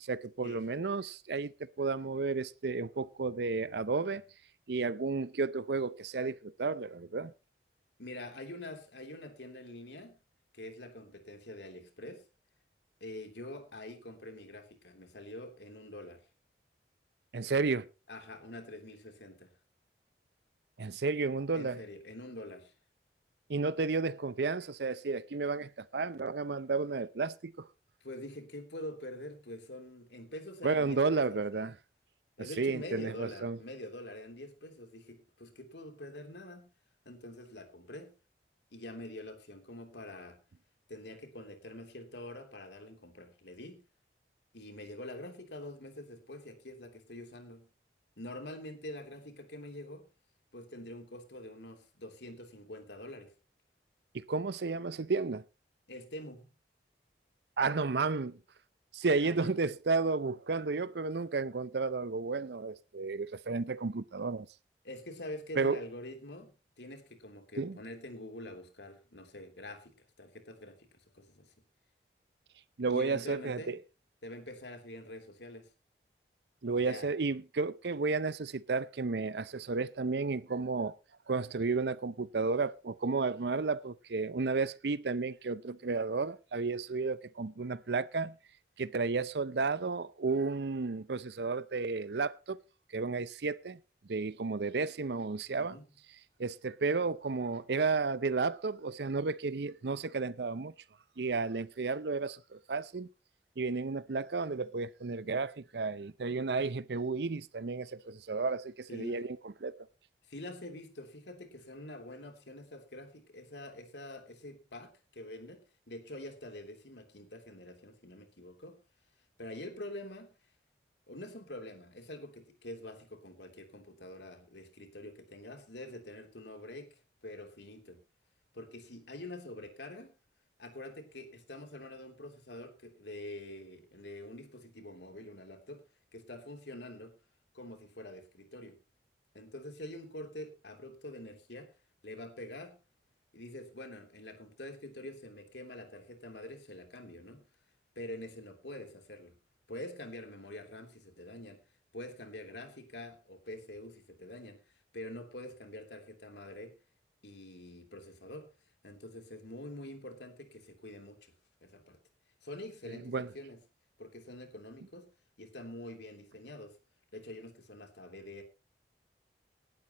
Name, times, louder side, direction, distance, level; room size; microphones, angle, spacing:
voice 1, 0.0-4.2 4.7-7.3 17.3-17.9 20.8-21.8 23.5-27.7 30.6-31.7 32.6-33.6 54.1-55.4 57.6-58.4 58.9-64.5 65.6-65.8 67.6-67.8 72.8-73.8 76.6-80.9 81.3-88.4 88.8-92.6 92.9-93.8 94.1-95.8 96.4-100.7 101.2-103.1 103.6-109.9 162.9-163.3, right 4 dB, 70° right, 0.6 m, -32 dB
voice 2, 8.0-10.2 10.5-12.2 13.0-16.2 18.1-19.5 21.5-22.7 28.0-31.7 32.4-36.7 37.0-38.1 38.7-40.4 40.9-43.8 44.5-47.7 48.2-50.1 50.5-53.3 55.9-56.5 59.2-59.5 64.8-71.5 72.9-73.8 74.2-75.7 76.7-77.1 95.6-95.8 108.9-109.2 110.3-118.8 119.4-120.3 121.1-128.0 128.5-130.1 130.6-135.9 136.1-137.2 137.5-138.8 139.3-141.7 142.0-142.8 143.3-147.4 147.9-149.4 149.7-151.6 151.9-154.6 154.9-156.8 157.2-158.5 158.8-161.3 161.6-162.0 162.4-163.6 164.0-165.1 165.4-166.8 167.1-168.4, left 1 dB, 80° left, 3.1 m, -46 dB
18.0 x 12.0 x 3.0 m
head